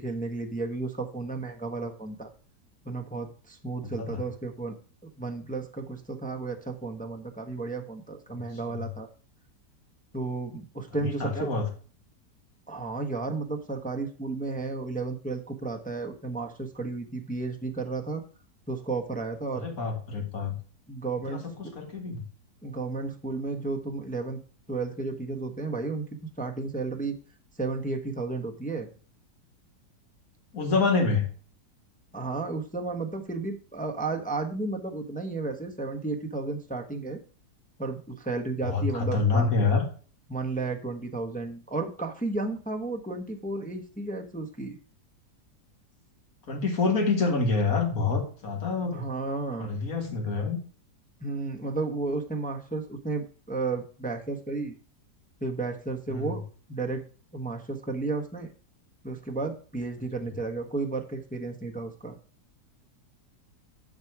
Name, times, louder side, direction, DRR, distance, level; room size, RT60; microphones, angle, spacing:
voice 1, 0.0-2.3 2.8-4.8 5.2-9.1 10.1-11.5 12.7-18.2 18.7-19.6 20.9-21.5 22.6-24.4 24.7-26.1 26.4-27.2 27.6-28.9 32.1-37.2 37.8-39.5 40.3-44.8 48.9-49.7 51.2-54.7 55.4-56.4 56.7-57.0 57.3-58.5 59.0-62.2, right 3 dB, 5° left, 3 dB, 0.8 m, -33 dB
voice 2, 3.8-4.2 8.3-8.4 8.7-8.9 10.9-11.7 19.5-20.6 21.3-22.2 30.5-31.3 38.6-39.9 46.5-49.1 49.6-50.6 56.1-56.4, left 4 dB, 55° left, 3 dB, 2.4 m, -27 dB
10.5 x 4.7 x 4.8 m, 0.40 s
omnidirectional pair, 1.8 m